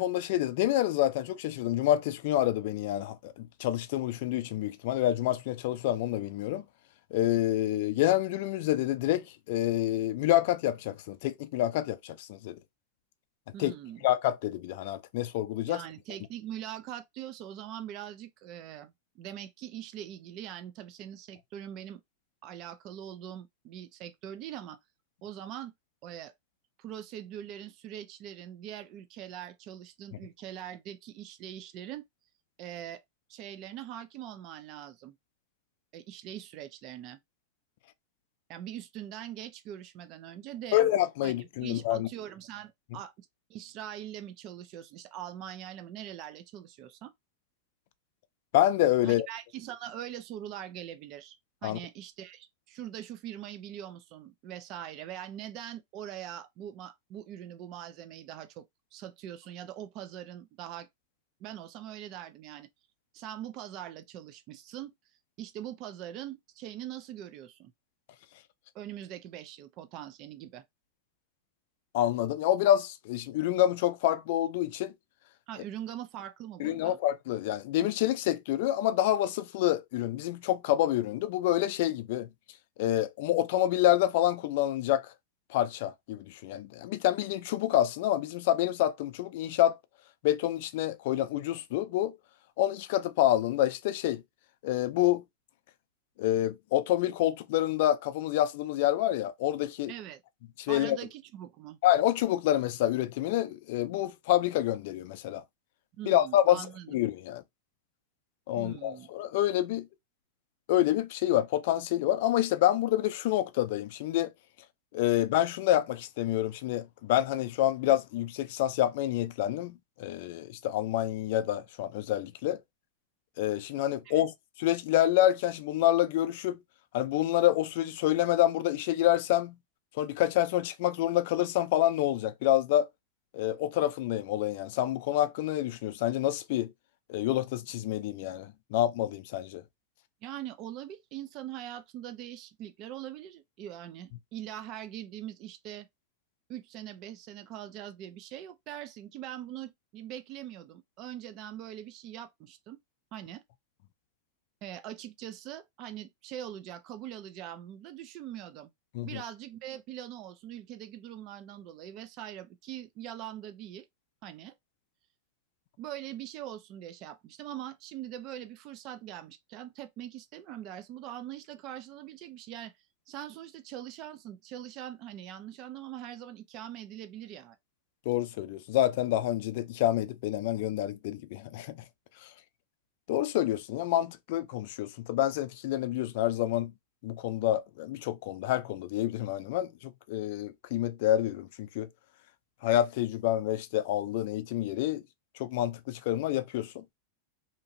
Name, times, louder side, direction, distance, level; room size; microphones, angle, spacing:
voice 1, 0.0-6.6 7.1-12.6 13.6-13.7 14.0-15.8 40.7-42.1 48.5-49.3 51.6-51.8 71.9-74.9 76.6-82.3 82.8-85.1 85.5-89.8 90.2-92.2 92.6-94.2 94.6-95.2 96.2-99.9 100.6-101.0 101.8-105.4 106.0-107.4 108.5-109.9 110.7-114.3 114.9-122.6 123.4-124.3 124.6-126.6 126.9-129.6 130.0-132.9 133.3-136.7 137.1-139.6 158.9-159.2 178.1-181.8 182.2-182.3 183.1-186.7 187.0-191.9 192.6-195.0 195.4-196.8, left 13 dB, 55° left, 0.4 m, -27 dB
voice 2, 13.5-14.1 15.6-22.0 22.4-24.8 25.2-25.7 26.0-26.3 26.8-32.0 32.6-33.0 33.3-35.2 35.9-37.2 38.5-40.9 41.2-41.3 41.6-47.1 49.0-51.4 51.6-58.7 58.9-60.9 61.4-62.7 63.1-64.9 65.4-67.7 68.7-70.6 75.5-77.0 99.9-100.2 100.7-101.8 106.0-107.0 108.6-109.1 124.1-124.3 140.2-145.9 146.5-152.8 153.1-153.4 154.6-158.7 159.0-163.9 164.2-164.5 165.8-172.7 173.1-177.6, right 11 dB, 35° right, 0.4 m, -42 dB
2.9 x 2.6 x 2.6 m
supercardioid pair, 160°, 0 cm